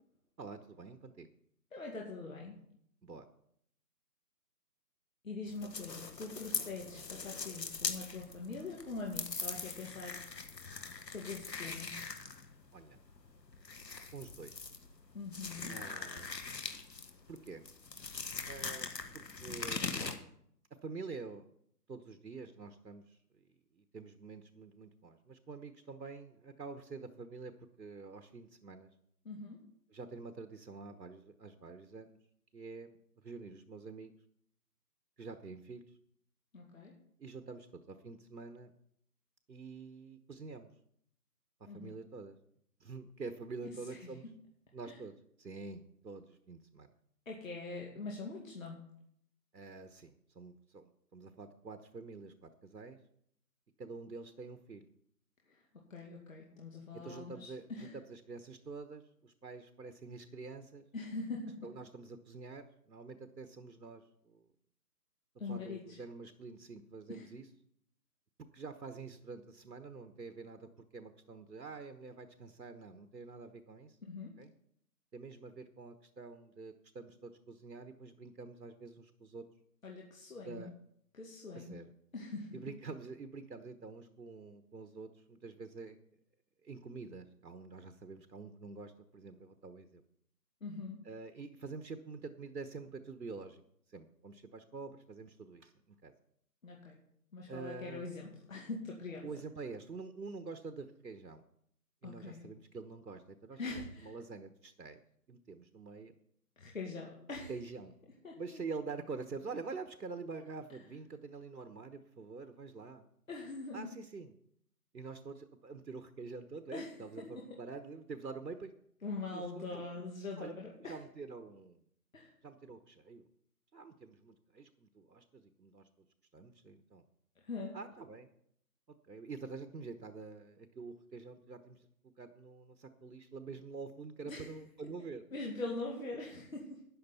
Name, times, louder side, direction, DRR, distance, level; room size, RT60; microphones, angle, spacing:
voice 1, 0.4-1.3 3.0-3.2 6.9-7.0 12.7-13.0 14.1-14.7 15.7-16.4 17.3-17.6 18.4-18.9 19.1-20.2 20.8-21.5 21.9-23.4 23.7-27.5 27.8-28.9 29.9-32.2 32.5-33.0 33.2-34.1 35.2-35.9 37.2-38.7 39.5-40.7 41.7-42.4 42.8-44.3 44.7-45.1 45.4-46.9 49.5-53.0 53.8-54.9 56.9-60.9 61.6-64.4 65.5-67.5 68.5-74.0 74.4-74.5 75.1-79.4 80.4-80.7 81.5-81.9 82.5-86.0 86.6-90.0 91.0-93.6 93.9-96.1 97.5-98.0 99.2-101.4 102.0-105.0 105.3-106.1 107.5-107.9 108.4-113.0 113.7-114.3 114.9-118.7 119.3-119.8 120.4-120.5 120.8-121.8 122.4-123.2 123.7-125.9 126.3-127.0 127.7-128.3 129.0-131.9 132.2-135.2, right 4 dB, 85° right, 9 dB, 1.2 m, -47 dB
voice 2, 1.7-2.6 5.2-10.2 11.1-11.9 15.1-15.7 29.2-29.6 36.5-36.9 41.7-41.9 43.9-44.1 44.9-45.0 47.3-48.9 55.9-57.5 57.8-58.0 60.9-61.6 65.4-66.0 67.1-67.3 74.1-74.4 79.8-80.7 81.1-81.8 82.1-82.6 90.6-91.0 96.6-97.0 97.3-99.4 102.0-102.5 103.6-104.1 106.6-107.5 108.2-108.6 113.3-113.9 116.7-116.9 117.3-117.5 119.0-121.0 122.1-122.3 127.4-127.8 134.3-134.5 135.3-136.9, left 3 dB, 55° left, -2 dB, 2.3 m, -43 dB
sound 1, 5.5-20.1, left 4 dB, 80° left, 1.7 m, -42 dB
13.0 x 10.0 x 4.2 m, 0.69 s
figure-of-eight pair, 165°, 49 cm